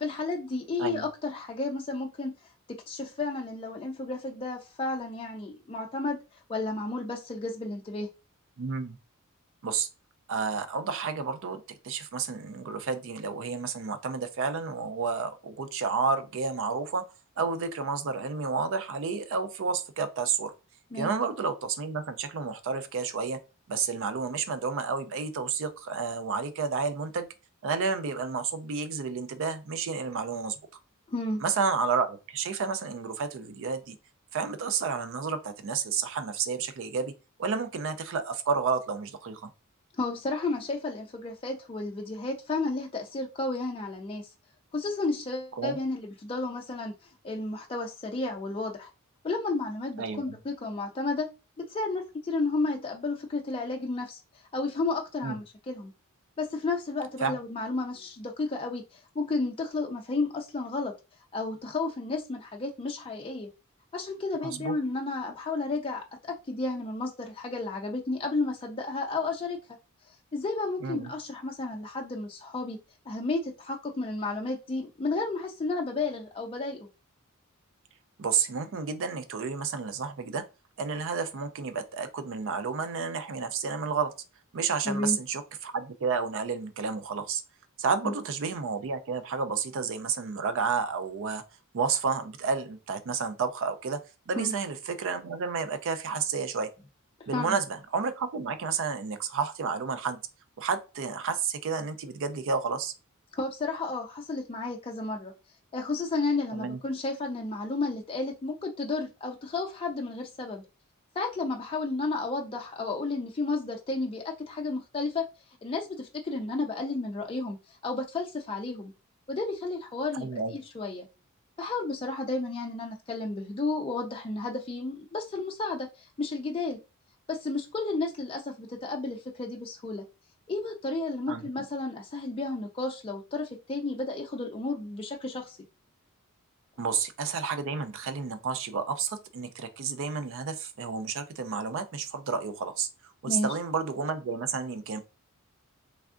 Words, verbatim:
في الحالات دي إيه هي أيوه. أكتر حاجات مثلًا ممكن تكتشف فعلًا إن لو الinfographic ده فعلًا يعني مُعتمد والّا معمول بس لجذب الانتباه؟ إمم. بُص، آآ أوضح حاجة برضه تكتشف مثلًا إن الجروبات دي لو هي مثلًا مُعتمدة فعلًا وهو وجود شعار جهة معروفة أو ذكر مصدر علمي واضح عليه أو في وصف كده بتاع الصورة. كمان ماشي. برضه لو التصميم مثلًا شكله محترف كده شوية، بس المعلومة مش مدعومة أوي بأي توثيق آآ وعليه كده دعاية للمنتج، غالبًا بيبقى المقصود بيه يجذب الانتباه مش ينقل المعلومة مضبوطة. إمم. مثلًا على رأيك، شايفة مثلًا إن الجروبات والفيديوهات دي فعلًا بتأثّر على النظرة بتاعة الناس للصحة النفسية بشكل إيجابي والّا ممكن إنها تخلق أفكار غلط لو مش دقيقة؟ هو بصراحة أنا شايفة الإنفوجرافات والفيديوهات فعلًا ليها تأثير قوي يعني على الناس، خصوصًا الشباب كويس. يعني اللي بيفضلوا مثلًا المحتوى السريع والواضح، ولمّا المعلومات بتكون أيوه. دقيقة ومعتمدة بتساعد ناس كتير إن هم يتقبلوا فكرة العلاج النفسي أو يفهموا أكتر عن إمم. مشاكلهم، بس في نفس الوقت بقى فعلًا. لو المعلومة مش دقيقة أوي ممكن تخلق مفاهيم أصلًا غلط أو تخوّف الناس من حاجات مش حقيقية، عشان كده بقيت دايمًا مضبوط. إن أنا باحاول أراجع أتأكد يعني من مصدر الحاجة اللي عجبتني قبل ما أصدقها أو أشاركها. إزاي بقى ممكن إمم. أشرح مثلًا لحد من صحابي أهمية التحقق من المعلومات دي من غير ما أحس إن أنا بابالغ أو باضايقه؟ بُصّي، ممكن جدًا إنِّك تقولي له مثلًا لصاحبِك ده إن الهدف ممكن يبقى التأكد من المعلومة إننا نحمي نفسنا من الغلط، مش عشان بس إمم. نشُك في حد كده أو نقلل من كلامه وخلاص. ساعات برضه تشبيه المواضيع كده بحاجة بسيطة زي مثلًا مراجعة أو وصفة بتقال بتاعة مثلًا طبخ أو كده، ده إمم. بيسهّل الفكرة من غير ما يبقى كده في حساسية شوية. فعلًا. بالمناسبة، عمرِك حصل معاكِ مثلًا إنِّك صححتِ معلومة لحد وحد حَس كده إن أنتِ بتجادلي كده وخلاص؟ هو بصراحة آه، حصلت معايا كذا مرّة، آآ خصوصًا يعني لمّا تمام. باكون شايفة إن المعلومة اللي اتقالت ممكن تضر أو تخوّف حد من غير سبب. ساعات لمّا باحاول إن أنا أوضّح أو أقول إن في مصدر تاني بيأكد حاجة مختلفة، الناس بتفتكر إن أنا باقلل من رأيهم أو باتفلسف عليهم، وده بيخلّي الحوار يبقى أيوه، أيوه. تقيل شوية. باحاول بصراحة دايمًا يعني إن أنا أتكلم بهدوء وأوضّح إن هدفي بس المساعدة مش الجدال، بس مش كل الناس للأسف بتتقبل الفكرة دي بسهولة. إيه بقى الطريقة اللي ممكن عندِك. مثلًا أسهّل بيها النقاش لو الطرف التاني بدأ ياخد الأمور بشكل شخصي؟ بُصّي، أسهل حاجة دايمًا تخلّي النقاش يبقى أبسط إنِّك تركّزي دايمًا الهدف هو مشاركة المعلومات مش فرض رأي وخلاص، ماشي. وتستخدمي برضه جُمل زي مثلًا يمكن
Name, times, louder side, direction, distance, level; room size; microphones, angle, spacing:
voice 1, 0.0-2.3 2.7-8.1 20.9-21.1 31.1-31.4 40.0-44.3 44.7-46.9 47.2-48.9 49.2-51.3 51.6-54.2 54.5-55.9 56.4-60.9 61.3-63.5 63.9-69.6 70.3-72.8 73.1-76.9 84.9-85.2 88.0-88.2 94.4-94.5 97.3-97.6 103.3-105.3 105.7-110.6 111.2-115.3 115.6-118.9 119.3-121.1 121.6-126.8 127.3-130.0 130.5-135.6 143.3-143.5, left 3 dB, 25° left, 0.4 m, -32 dB
voice 2, 8.6-9.0 9.6-9.9 10.3-17.0 17.4-20.5 20.9-23.4 23.7-27.3 27.6-30.6 31.4-33.9 34.3-37.1 37.4-39.5 45.6-45.8 50.0-50.2 55.2-55.4 57.2-57.3 64.4-64.8 70.8-71.1 78.2-80.4 80.8-84.1 84.5-87.4 87.8-91.4 91.7-94.0 94.3-96.7 97.3-100.2 100.6-102.9 106.5-106.8 120.1-120.5 131.3-131.4 136.8-142.9 143.2-145.0, right 5 dB, 60° right, 0.4 m, -31 dB
3.5 x 3.3 x 2.4 m
head